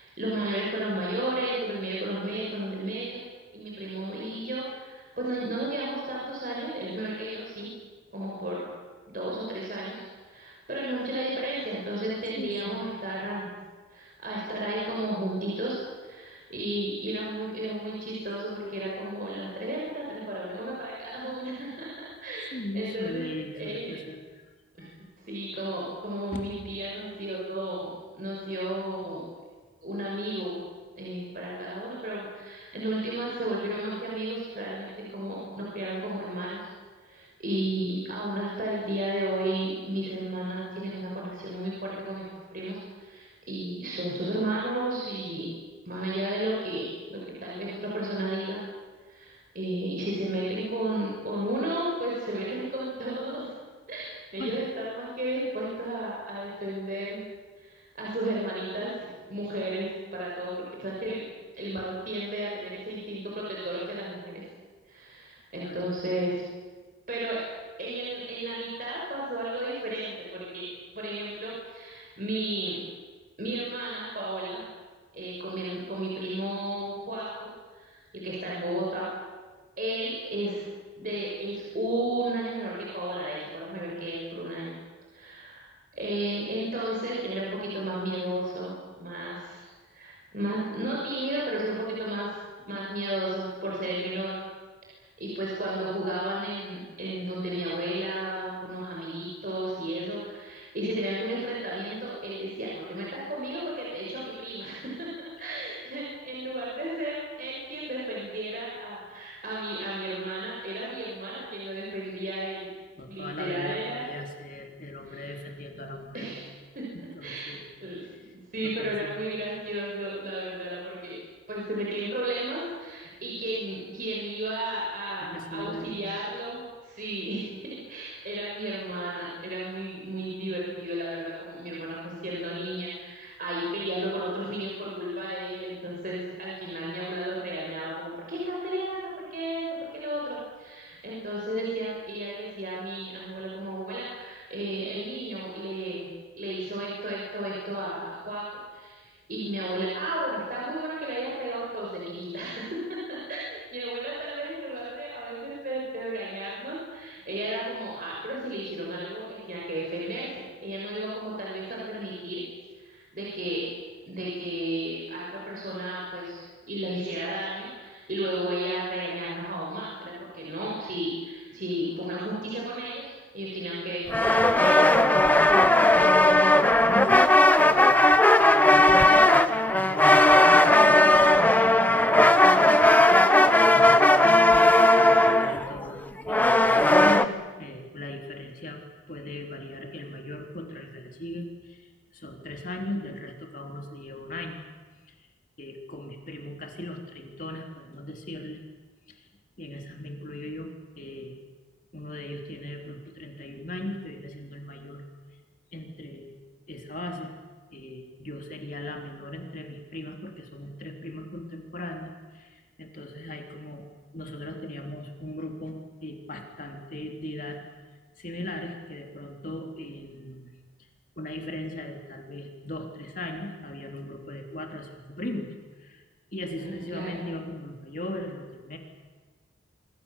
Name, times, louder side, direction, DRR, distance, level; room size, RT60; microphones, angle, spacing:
voice 1, 0.0-3.2 3.5-7.7 8.1-8.7 9.1-13.5 13.9-23.2 23.5-24.0 24.8-24.9 25.3-29.2 29.8-30.6 31.0-36.7 37.0-45.5 45.8-48.6 49.1-53.5 53.9-57.2 57.6-61.2 61.5-64.4 64.9-66.4 67.1-67.4 67.8-70.7 70.9-72.8 73.4-74.6 75.1-79.1 79.8-80.7 81.0-84.7 85.1-85.6 85.9-89.7 89.9-92.4 92.7-94.4 94.9-112.7 113.1-114.1 115.1-115.2 116.1-116.5 116.7-116.8 117.2-117.5 117.8-118.0 118.2-121.2 121.5-139.6 139.9-146.1 146.4-148.4 148.7-162.4 162.8-163.7 164.0-166.4 166.7-174.8 226.6-227.1, right 1 dB, 45° right, -4 dB, 6.1 m, -33 dB
voice 2, 12.4-12.9 22.5-24.4 24.8-24.9 26.3-26.5 54.4-54.6 65.6-65.9 113.0-116.3 116.9-117.7 118.6-119.2 125.2-126.1 175.6-178.1 178.3-188.8 189.1-194.7 195.1-195.3 195.6-198.6 199.1-199.3 199.6-201.4 201.9-205.0 205.7-206.3 206.7-207.3 207.7-213.9 214.1-217.6 218.2-220.5 221.2-226.0 226.3-228.8, left 1 dB, 45° left, 3 dB, 3.4 m, -38 dB
sound 1, 174.1-187.3, left 1 dB, 10° left, 0.8 m, -18 dB
25.5 x 24.5 x 7.3 m, 1.4 s
head